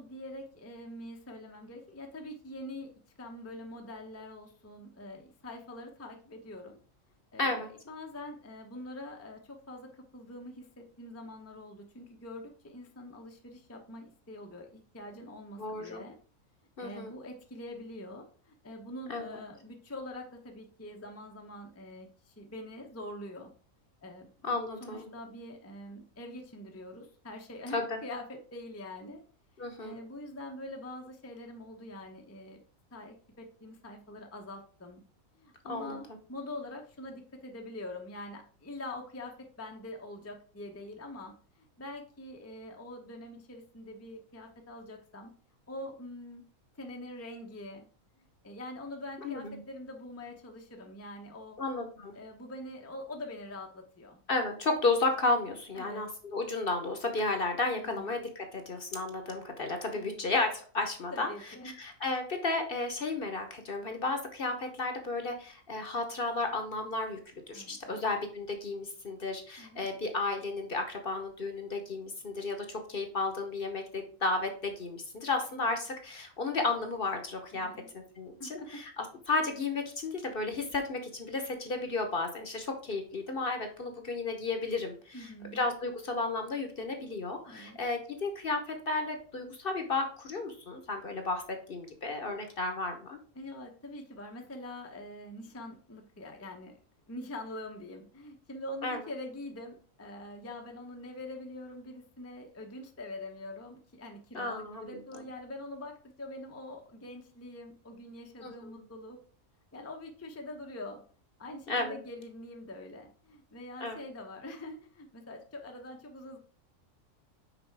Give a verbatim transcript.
diyerek e, mi söylemem gerekir? Ya tabii ki yeni çıkan böyle modeller olsun, e, sayfaları takip ediyorum. E, evet. Bazen e, bunlara e, çok fazla kapıldığımı hissettiğim zamanlar oldu. Çünkü gördükçe insanın alışveriş yapma isteği oluyor. İhtiyacın olmasa Doğru. bile. Hı hı. E, bu etkileyebiliyor. E, bunun evet. e, bütçe olarak da tabii ki zaman zaman e, kişi beni zorluyor. E, Anladım. Sonuçta bir e, ev geçindiriyoruz. Her şey kıyafet değil yani. Hı hı. E, bu yüzden böyle bazı şeylerim oldu yani. E, takip ettiğim sayfaları azalttım. Ama Anladım. moda olarak şuna dikkat edebiliyorum. Yani illa o kıyafet bende olacak diye değil ama belki e, o dönem içerisinde bir kıyafet alacaksam o m, tenenin rengi, e, yani onu ben kıyafetlerimde bulmaya çalışırım. Yani o Anladım. e, bu beni o, o da beni rahatlatıyor. Evet, çok da uzak kalmıyorsun yani Evet. aslında ucundan da olsa bir yerlerden yakalamaya dikkat ediyorsun anladığım kadarıyla. Tabii bütçeyi aş aşmadan. Tabii ki. Eee, bir de, eee, şeyi merak ediyorum, hani, bazı kıyafetlerde böyle, eee, hatıralar, anlamlar yüklüdür. Hı İşte, hı. özel bir günde giymişsindir, Hı hı. eee, bir ailenin, bir akrabanın düğününde giymişsindir ya da çok keyif aldığın bir yemekte, davette giymişsindir. Aslında artık onun bir anlamı vardır o Hı hı. kıyafetin senin için. Aslında sadece giyinmek için değil de böyle hissetmek için bile seçilebiliyor bazen. İşte, çok keyifliydim, a, evet bunu bugün yine giyebilirim. Hı hı. Biraz duygusal anlamda yüklenebiliyor. Evet. Eee, giydiğin kıyafetlerle duygusal bir bağ kuruyor musun sen böyle bahsettiğim gibi? Örnekler var mı? Evet, tabii ki var. Mesela e, nişanlık ya yani nişanlığım diyeyim. Şimdi onu bir Evet. kere giydim. E, ya ben onu ne verebiliyorum birisine, ödünç de veremiyorum. Ki, yani A, kiralık gibi de kullan- anladım. Yani ben onu baktıkça benim o gençliğim, o gün Hı yaşadığım hı. mutluluk, yani o bir köşede duruyor. Aynı şekilde Evet. gelinliğim de öyle. Veya Evet. şey de var. Mesela çok aradan çok uzun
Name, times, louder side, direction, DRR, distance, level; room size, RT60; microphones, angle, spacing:
voice 1, 0.0-2.9 3.2-6.8 7.3-16.2 16.8-23.5 24.0-29.2 29.6-32.6 32.9-35.0 35.4-45.3 45.7-46.4 46.7-47.8 48.2-51.6 52.1-54.2 55.7-56.0 57.7-58.2 59.9-60.2 61.1-61.8 67.5-68.0 69.6-69.9 77.5-77.9 78.4-78.8 85.1-85.7 87.5-87.8 93.3-96.7 97.1-109.2 109.7-111.0 111.4-116.4, left 1 dB, 15° left, 2 dB, 0.7 m, -44 dB
voice 2, 7.4-7.7 15.6-16.0 16.8-17.1 19.1-19.4 24.4-25.1 27.7-28.0 29.6-30.0 35.7-36.0 49.2-49.5 51.6-52.1 54.3-61.3 61.8-67.2 67.5-93.2 98.8-99.0 104.3-105.2 108.4-108.5 111.7-112.0 113.8-114.0, left 3 dB, 45° left, 5 dB, 1.0 m, -33 dB
6.0 x 4.5 x 4.6 m, 0.43 s
omnidirectional pair, 1.5 m